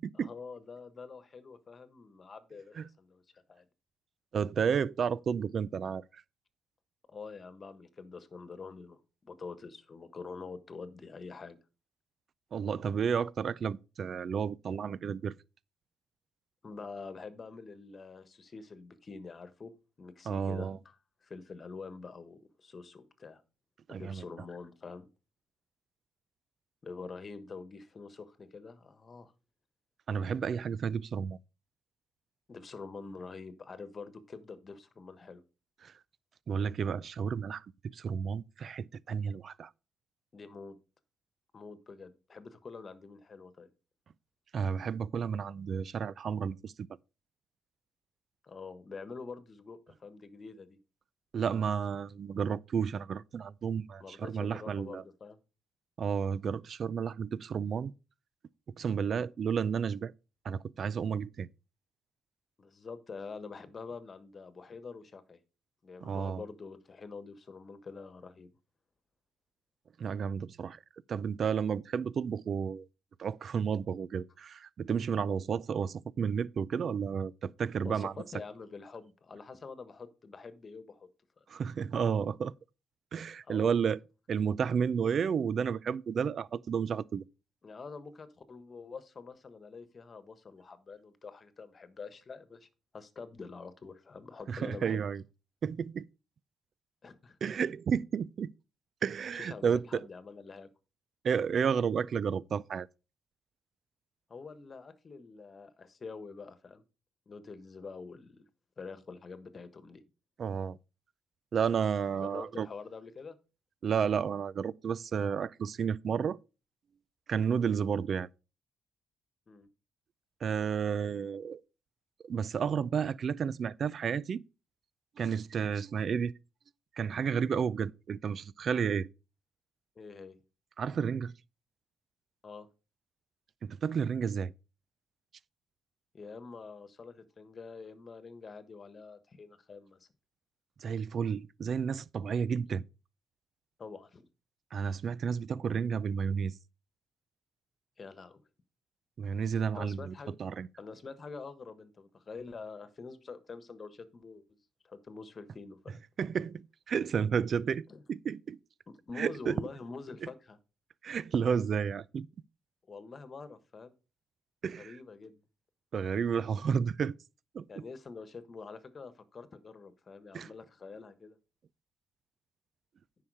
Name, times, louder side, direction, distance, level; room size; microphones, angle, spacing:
voice 1, 0.1-3.7 7.1-11.6 16.6-19.7 20.0-21.0 21.2-23.4 23.9-25.1 26.8-29.3 32.5-35.4 40.3-40.8 41.5-43.7 48.4-50.8 54.0-55.4 62.6-65.4 65.8-68.5 77.8-81.1 81.4-81.5 83.5-83.9 87.6-92.7 92.9-95.0 97.0-97.4 99.3-100.7 104.3-106.8 107.3-108.4 108.8-110.0 112.1-113.4 119.5-119.7 130.0-130.3 132.4-132.7 136.1-140.1 143.8-144.2 148.0-148.4 149.7-150.4 150.8-154.4 154.8-156.0 157.9-158.0 158.9-160.6 162.9-163.9 164.8-165.4 167.7-171.4, left 4 dB, 40° left, 1.4 m, -46 dB
voice 2, 4.3-6.2 12.5-15.4 20.3-20.8 23.9-24.2 30.1-31.4 35.8-35.9 36.5-39.7 44.5-46.9 51.3-55.0 56.0-57.9 58.8-60.1 60.4-61.5 66.0-66.4 70.0-70.8 71.1-72.9 73.2-78.1 81.5-82.5 83.1-84.0 84.3-87.2 94.5-95.2 95.6-96.1 97.4-98.5 99.0-99.8 101.2-102.9 110.4-110.8 111.5-112.7 113.8-116.4 117.3-118.3 120.4-121.6 122.2-124.4 125.2-126.3 126.9-129.1 130.8-131.3 133.6-134.5 140.8-142.8 144.7-146.6 149.2-150.7 156.2-158.6 159.2-159.6 160.2-160.3 161.0-162.3 164.6-165.0 165.9-167.1 167.5-167.6 170.3-170.5, right 7 dB, 55° right, 0.4 m, -32 dB
9.7 x 5.8 x 4.9 m
cardioid pair, 90°, 0 cm